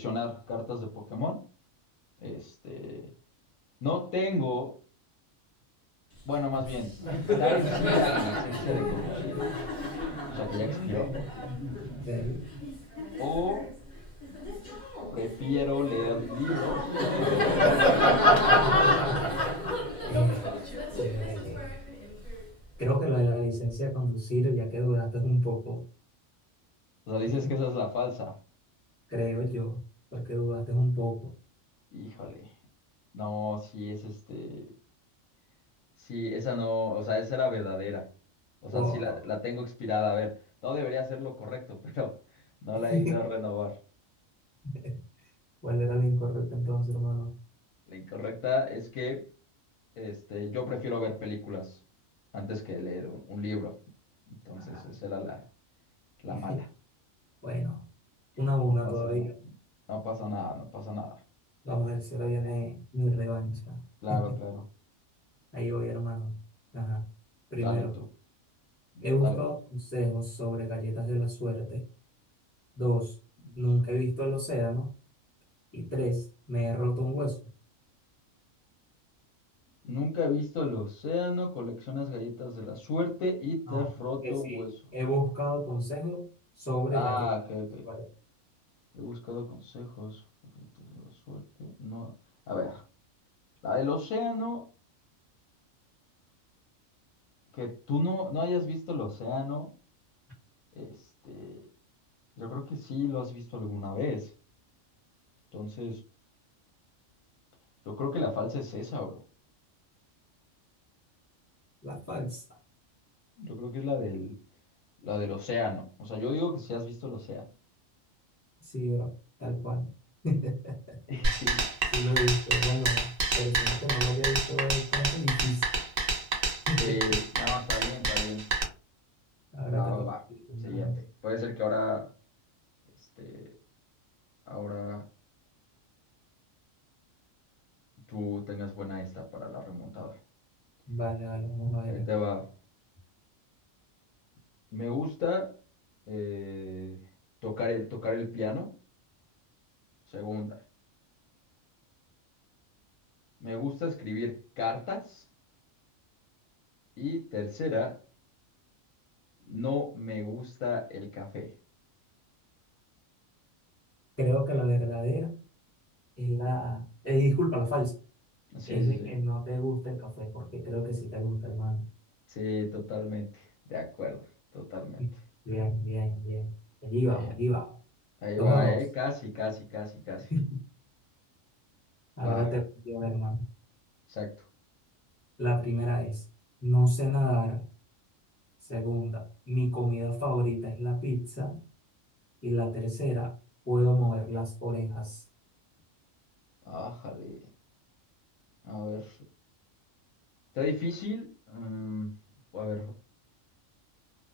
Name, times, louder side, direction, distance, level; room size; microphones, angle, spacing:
voice 1, 0.0-1.5 2.2-3.1 3.8-4.7 6.3-9.4 10.3-11.1 13.2-13.7 15.1-18.3 27.1-28.4 31.9-32.5 33.1-34.7 36.0-38.1 38.6-40.4 40.6-43.8 47.9-49.2 50.0-51.8 52.3-53.8 54.5-55.4 56.2-56.7 58.7-59.3 59.9-61.2 64.0-64.6 67.6-68.0 69.0-69.5 73.4-73.9 79.8-84.7 86.9-87.8 88.9-90.2 90.9-91.0 91.3-92.1 92.5-92.8 93.6-94.6 97.5-99.7 100.8-100.9 101.2-101.6 102.4-104.3 105.5-106.0 107.9-109.2 113.4-114.4 115.0-117.5 121.1-121.6 122.0-122.1 126.8-128.5 129.7-130.2 130.6-132.1 133.0-133.4 134.5-135.0 138.1-140.2 141.9-142.5 144.7-145.6 146.1-147.1 147.4-148.7 150.1-150.5 153.4-155.2 157.0-158.0 159.5-161.5 168.5-169.2 172.3-174.2 174.5-175.0 177.2-177.3 178.2-180.3 182.2-182.5 184.1-184.3 196.7-197.4 198.6-199.2 200.5-202.1 202.5-202.9, left 4 dB, 80° left, 1.1 m, -33 dB
Laughter, 6.5-6.7 7.0-13.7 14.2-22.4, left 1 dB, 35° left, 1.1 m, -28 dB
voice 2, 12.0-12.4 20.1-20.7 21.0-21.7 22.8-25.8 27.4-27.5 29.1-29.8 30.1-31.3 38.7-39.2 42.7-43.1 44.6-45.0 45.6-47.3 54.6-55.0 56.3-56.6 57.4-57.9 58.4-59.3 61.6-63.8 64.1-64.2 65.5-66.4 66.7-67.0 67.5-67.9 69.0-71.8 72.8-73.1 73.6-74.9 75.7-77.4 83.7-83.9 84.2-84.6 84.9-86.3 86.6-87.3 87.8-88.0 111.8-112.4 118.6-119.1 119.4-119.9 120.2-121.0 121.9-125.7 126.7-127.1 129.5-131.0 140.9-142.1 164.2-165.4 166.2-167.9 168.7-171.8 175.0-175.1 175.4-176.5 176.8-177.8 178.4-178.8 180.3-180.6 182.2-183.4 185.4-186.2 186.6-187.7 188.7-191.6 192.4-193.3 193.7-195.2, equal, 15° left, 0.7 m, -30 dB
sound 1, 121.2-128.6, right 3 dB, 55° right, 0.7 m, -28 dB
2.3 x 2.2 x 2.4 m
omnidirectional pair, 1.4 m